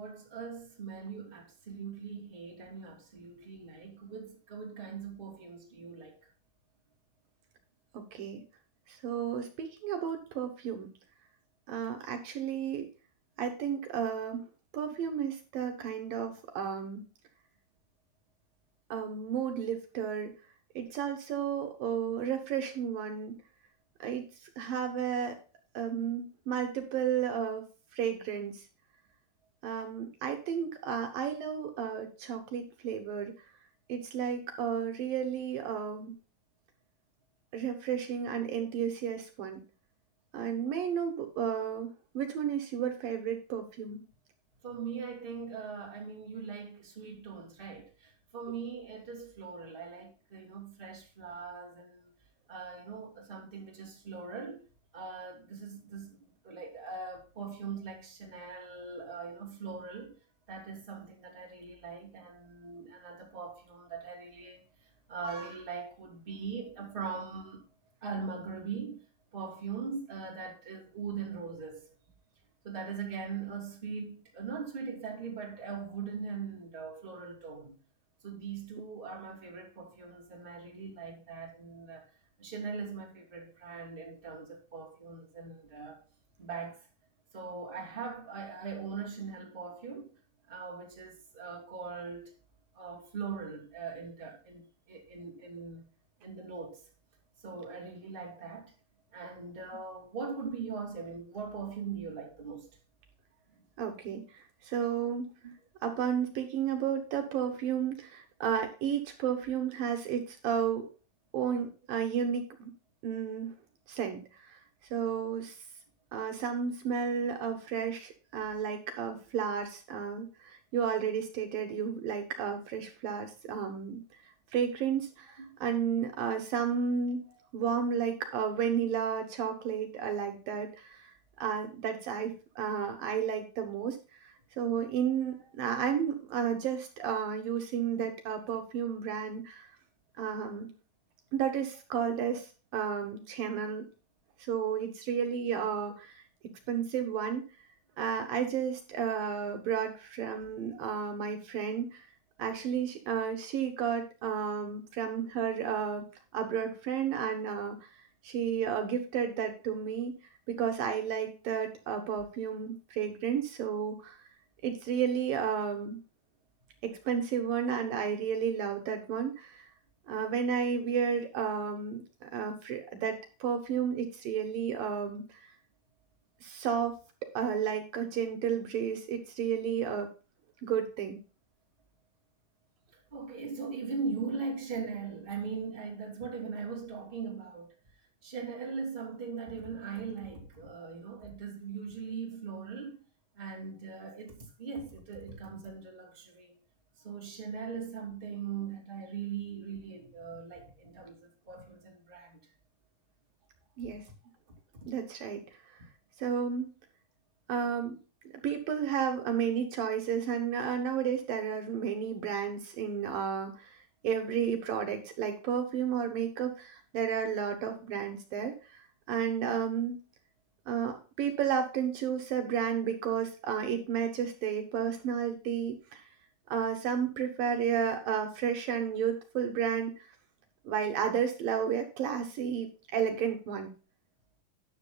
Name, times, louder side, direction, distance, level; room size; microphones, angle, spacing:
voice 1, 0.0-6.2 15.7-15.9 44.6-52.1 52.5-54.7 54.9-56.2 56.4-60.2 60.5-67.7 68.0-69.0 69.3-72.0 72.6-77.8 78.2-82.1 82.4-86.0 86.4-86.9 87.3-90.1 90.5-92.3 92.7-95.9 96.2-96.9 97.4-98.7 99.1-102.8 105.4-105.5 125.4-125.6 182.9-187.8 188.2-193.0 193.3-196.5 197.0-202.4, right 5 dB, 15° right, 2.3 m, -40 dB
voice 2, 7.9-8.4 8.9-10.9 11.7-12.9 13.4-14.4 14.7-17.0 18.9-20.3 20.8-23.3 24.0-25.4 25.7-27.6 27.9-28.7 29.6-33.3 33.9-36.1 37.5-39.6 40.3-41.9 42.1-44.0 103.8-104.2 104.6-105.3 105.8-110.9 111.3-112.7 113.0-113.5 113.9-114.6 114.9-115.6 116.1-124.0 124.5-127.2 127.5-131.1 131.4-134.0 134.2-139.7 140.2-140.7 141.3-143.8 144.4-146.2 146.7-147.4 148.0-152.1 152.4-156.1 156.3-157.9 158.2-160.1 160.5-164.2 164.6-166.0 166.8-169.7 170.1-175.4 176.4-180.1 180.6-181.2 203.8-204.0 204.9-205.4 206.2-206.7 207.5-208.0 208.4-220.0 220.7-226.0 226.5-229.9 230.6-233.7, right 8 dB, 70° right, 2.8 m, -32 dB
13.0 x 9.9 x 2.3 m
omnidirectional pair, 4.4 m